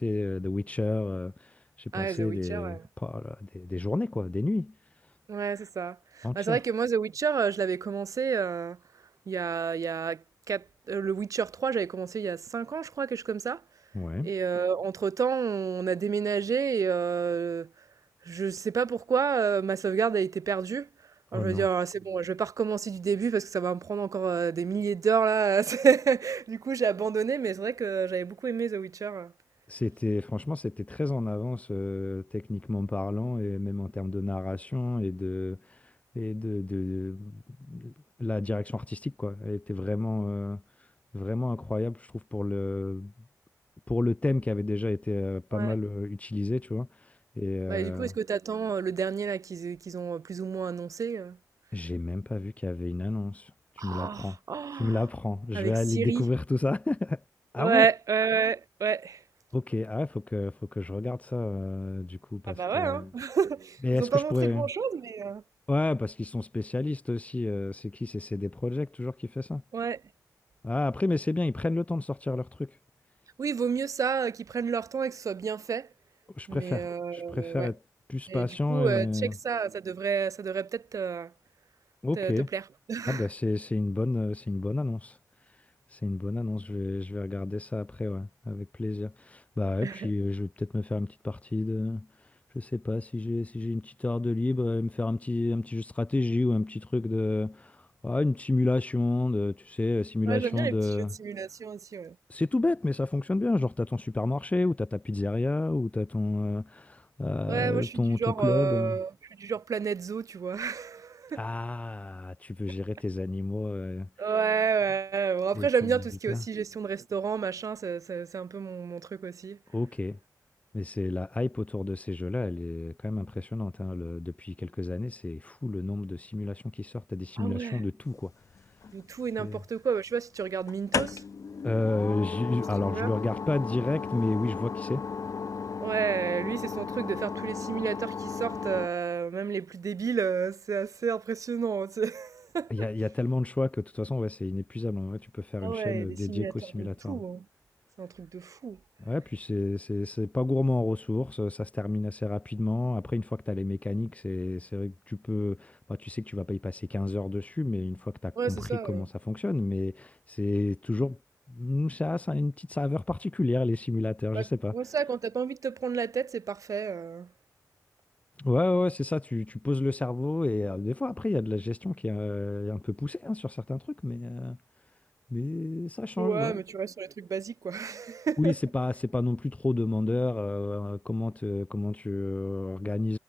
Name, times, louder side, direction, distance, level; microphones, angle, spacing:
voice 1, 0.0-4.7 5.0-5.1 6.2-6.6 13.9-14.3 21.3-21.7 29.7-37.9 38.2-43.1 43.9-48.1 51.7-54.4 54.7-57.2 57.5-57.8 59.5-63.1 63.8-64.7 65.7-69.6 70.6-72.8 76.3-77.8 78.1-79.3 82.0-82.5 83.1-85.2 85.5-101.1 102.3-109.0 111.3-114.3 115.5-115.7 116.3-116.4 119.7-120.2 120.7-128.3 129.4-129.6 131.6-135.0 142.7-147.2 149.0-161.2 161.5-164.7 168.4-174.6 175.3-176.6 178.4-183.2, left 2 dB, 20° left, 2.8 m, -30 dB
voice 2, 1.9-2.8 5.3-8.8 9.3-13.6 14.2-17.7 18.2-20.9 21.3-29.3 45.5-45.8 47.7-51.4 53.8-55.0 55.5-56.3 57.6-59.2 62.5-65.4 69.7-70.0 73.4-75.9 76.5-77.7 78.3-81.3 82.2-83.3 89.8-90.1 100.3-100.8 101.2-102.2 107.5-109.1 109.4-111.4 114.2-119.6 127.4-127.8 128.9-131.2 132.9-133.1 135.8-142.9 145.6-147.5 148.0-148.8 158.4-159.1 164.3-164.5 164.7-167.3 176.2-178.5, right 6 dB, 55° right, 0.7 m, -30 dB
sound 1, 128.5-129.3 130.7-138.9, left 5 dB, 55° left, 4.8 m, -35 dB
wide cardioid pair, 125°, 7 cm